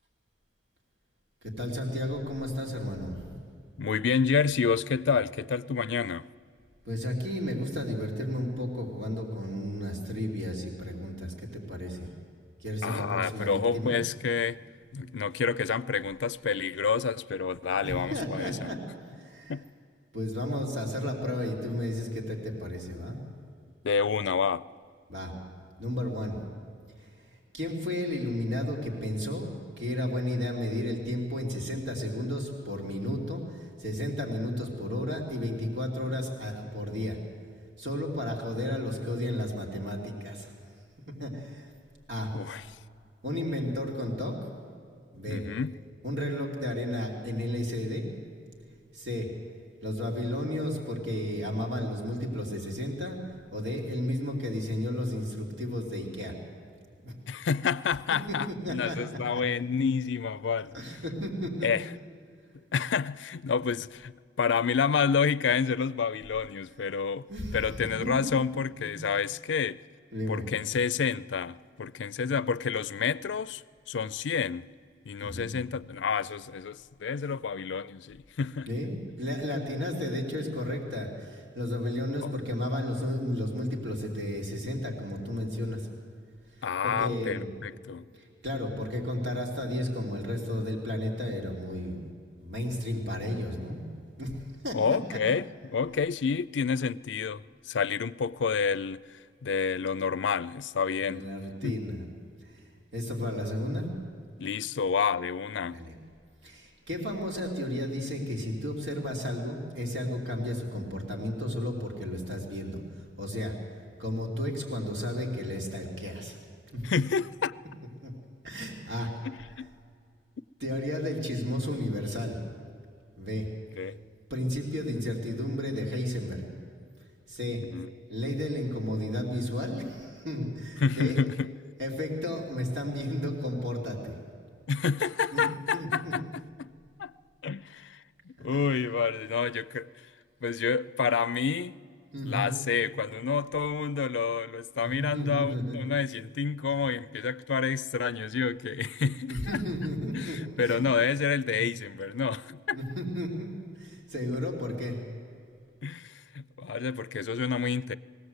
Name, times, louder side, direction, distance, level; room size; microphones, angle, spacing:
voice 1, 1.4-3.2 6.8-12.1 12.6-14.0 15.0-15.1 17.8-18.8 19.2-19.5 20.1-23.3 25.1-25.3 25.8-26.4 27.5-37.2 37.8-40.5 41.1-41.7 42.1-42.3 43.2-44.4 45.1-45.5 46.0-48.1 48.9-49.3 49.8-53.2 53.5-56.3 57.0-57.1 58.3-59.4 60.7-61.7 67.3-67.7 68.0-68.3 70.1-70.5 75.2-75.5 78.7-85.9 86.8-87.5 88.4-92.0 92.4-93.8 94.2-94.4 94.6-95.2 101.0-102.1 102.9-103.9 105.7-106.0 106.4-112.8 113.2-113.5 114.0-116.4 116.7-116.8 118.0-118.1 118.4-119.1 120.6-122.4 123.2-123.5 124.3-126.4 127.3-127.6 128.1-131.2 131.8-134.1 135.3-135.4 135.7-136.1 138.4-138.5 142.1-142.6 144.9-145.8 149.5-150.8 151.5-151.7 152.7-153.5 153.8-155.0, left 1 dB, 70° right, 3.1 m, -33 dB
voice 2, 3.8-6.3 12.8-14.6 14.9-18.6 19.5-19.6 23.8-24.7 42.3-42.6 45.3-45.8 57.3-60.9 61.6-61.9 62.7-64.1 64.4-67.3 67.5-69.8 70.3-74.7 75.1-78.7 82.2-82.3 86.6-88.1 94.7-99.0 99.4-101.3 101.6-101.8 104.4-105.8 116.8-117.6 119.2-119.7 123.8-124.0 127.7-127.9 130.8-131.6 134.7-136.7 137.0-137.1 137.4-139.9 140.4-141.7 142.2-149.7 150.1-152.8 155.8-157.9, left 6 dB, 80° left, 0.4 m, -29 dB
21.5 x 17.0 x 8.0 m
head